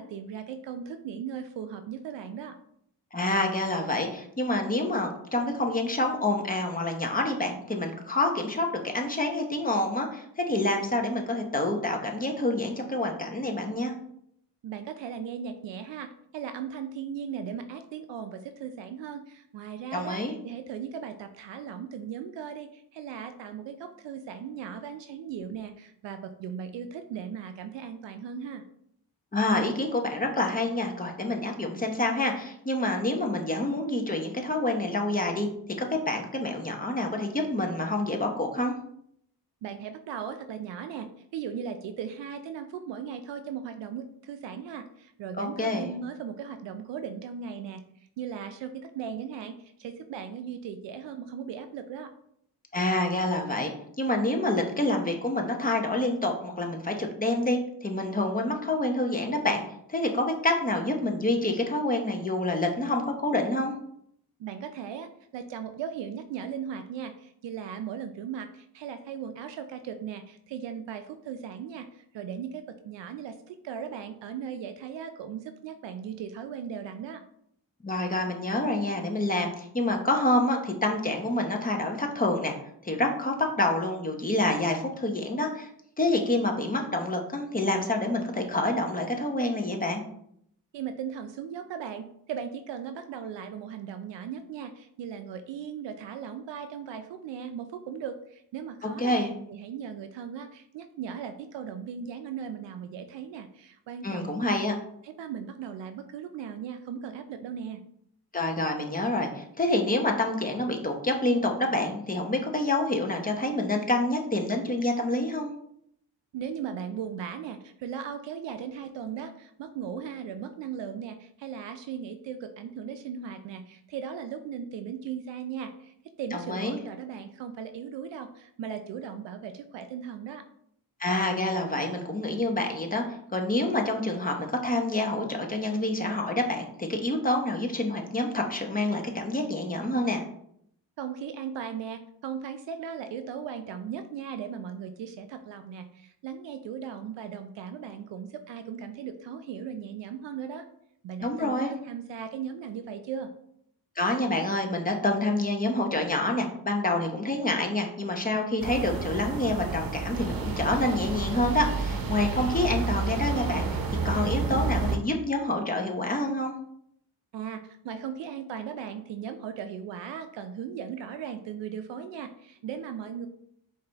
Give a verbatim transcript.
Tìm ra cái công thức nghỉ ngơi phù hợp nhất với bạn đó. À, ra là vậy. Nhưng mà nếu mà trong cái không gian sống ồn ào hoặc là nhỏ đi bạn, thì mình khó kiểm soát được cái ánh sáng hay tiếng ồn á. Thế thì làm sao để mình có thể tự tạo cảm giác thư giãn trong cái hoàn cảnh này bạn nha? Bạn có thể là nghe nhạc nhẹ ha, hay là âm thanh thiên nhiên nè để mà át tiếng ồn và giúp thư giãn hơn. Ngoài ra Đồng đó, ý. thì hãy thử những cái bài tập thả lỏng từng nhóm cơ đi, hay là tạo một cái góc thư giãn nhỏ với ánh sáng dịu nè và vật dụng bạn yêu thích để mà cảm thấy an toàn hơn ha. À, ý kiến của bạn rất là hay nha, rồi để mình áp dụng xem sao ha. Nhưng mà nếu mà mình vẫn muốn duy trì những cái thói quen này lâu dài đi, thì có cái bạn có cái mẹo nhỏ nào có thể giúp mình mà không dễ bỏ cuộc không? Bạn hãy bắt đầu á thật là nhỏ nè, ví dụ như là chỉ từ hai tới năm phút mỗi ngày thôi cho một hoạt động thư giãn ha, rồi gắn Ok. thói quen mới vào một cái hoạt động cố định trong ngày nè, như là sau khi tắt đèn chẳng hạn, sẽ giúp bạn á duy trì dễ hơn mà không có bị áp lực đó. À, ra là vậy. Nhưng mà nếu mà lịch cái làm việc của mình nó thay đổi liên tục hoặc là mình phải trực đêm đi, thì mình thường quên mất thói quen thư giãn đó bạn. Thế thì có cái cách nào giúp mình duy trì cái thói quen này dù là lịch nó không có cố định không? Bạn có thể á, là chọn một dấu hiệu nhắc nhở linh hoạt nha, như là mỗi lần rửa mặt hay là thay quần áo sau ca trực nè, thì dành vài phút thư giãn nha, rồi để những cái vật nhỏ như là sticker đó bạn ở nơi dễ thấy á, cũng giúp nhắc bạn duy trì thói quen đều đặn đó. Rồi, rồi, mình nhớ rồi nha, để mình làm. Nhưng mà có hôm á, thì tâm trạng của mình nó thay đổi thất thường nè, thì rất khó bắt đầu luôn dù chỉ là vài phút thư giãn đó. Thế thì khi mà bị mất động lực á, thì làm sao để mình có thể khởi động lại cái thói quen này vậy bạn? Khi mà tinh thần xuống dốc đó bạn, thì bạn chỉ cần á, bắt đầu lại bằng một hành động nhỏ nhất nha, như là ngồi yên rồi thả lỏng vai trong vài phút nè, một phút cũng được. Nếu mà khó Ok. đó bạn, thì hãy nhờ người thân á, nhắc nhở hay là viết câu động viên dán ở nơi mà nào mà dễ thấy nè. Quan Ừm, trọng cũng hay á. thấy ba mình bắt đầu lại bất cứ lúc nào nha, không cần áp lực đâu nè. Rồi, rồi, mình nhớ rồi. Thế thì nếu mà tâm trạng nó bị tụt dốc liên tục đó bạn, thì không biết có cái dấu hiệu nào cho thấy mình nên cân nhắc tìm đến chuyên gia tâm lý không? Nếu như mà bạn buồn bã nè, rồi lo âu kéo dài đến hai tuần đó, mất ngủ ha, rồi mất năng lượng nè, hay là suy nghĩ tiêu cực ảnh hưởng đến sinh hoạt nè, thì đó là lúc nên tìm đến chuyên gia nha. Cái tìm cái Đồng sự hỗ ý. trợ đó bạn không phải là yếu đuối đâu, mà là chủ động bảo vệ sức khỏe tinh thần đó. À, ra là vậy, mình cũng nghĩ như bạn vậy đó. Còn nếu mà trong trường hợp mình có tham gia hỗ trợ cho nhân viên xã hội đó bạn, thì cái yếu tố nào giúp sinh hoạt nhóm thật sự mang lại cái cảm giác nhẹ nhõm hơn nè? Không khí an toàn nè, không phán xét đó là yếu tố quan trọng nhất nha để mà mọi người chia sẻ thật lòng nè. Lắng nghe chủ động và đồng cảm với bạn cũng giúp ai cũng cảm thấy được thấu hiểu rồi nhẹ nhõm hơn nữa đó. Bạn đã Đúng từng rồi. tham gia cái nhóm nào như vậy chưa? Có nha bạn ơi, mình đã từng tham gia nhóm hỗ trợ nhỏ nè, ban đầu thì cũng thấy ngại nha, nhưng mà sau khi thấy được sự lắng nghe và đồng cảm thì mình cũng trở nên nhẹ nhàng hơn đó. Ngoài không khí an toàn ra đó nha bạn, thì còn yếu tố nào có thể giúp nhóm hỗ trợ hiệu quả hơn không? À, ngoài không khí an toàn đó bạn thì nhóm hỗ trợ hiệu quả cần hướng dẫn rõ ràng từ người điều phối nha để mà mọi người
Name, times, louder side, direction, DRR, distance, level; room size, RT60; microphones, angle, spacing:
voice 1, 0.0-2.6 14.6-28.6 39.6-52.1 64.4-77.2 90.7-104.3 105.0-107.8 116.3-130.4 141.0-150.7 151.0-153.3 167.3-173.3, right 8 dB, 70° right, 8 dB, 0.5 m, -37 dB
voice 2, 3.1-13.9 19.9-20.3 29.3-35.5 35.8-38.8 45.4-45.9 52.7-53.7 54.0-59.6 59.9-63.7 77.8-82.5 82.8-85.7 86.0-90.0 98.8-99.3 104.0-104.8 108.3-115.5 126.3-126.8 131.0-140.2 151.2-151.7 154.0-163.8 164.0-166.5, left 1 dB, 20° left, 3 dB, 0.9 m, -27 dB
sound 1, 158.6-165.0, right 4 dB, 50° right, 0.8 m, -30 dB
4.8 x 2.8 x 3.4 m, 0.70 s
cardioid pair, 60°, 45 cm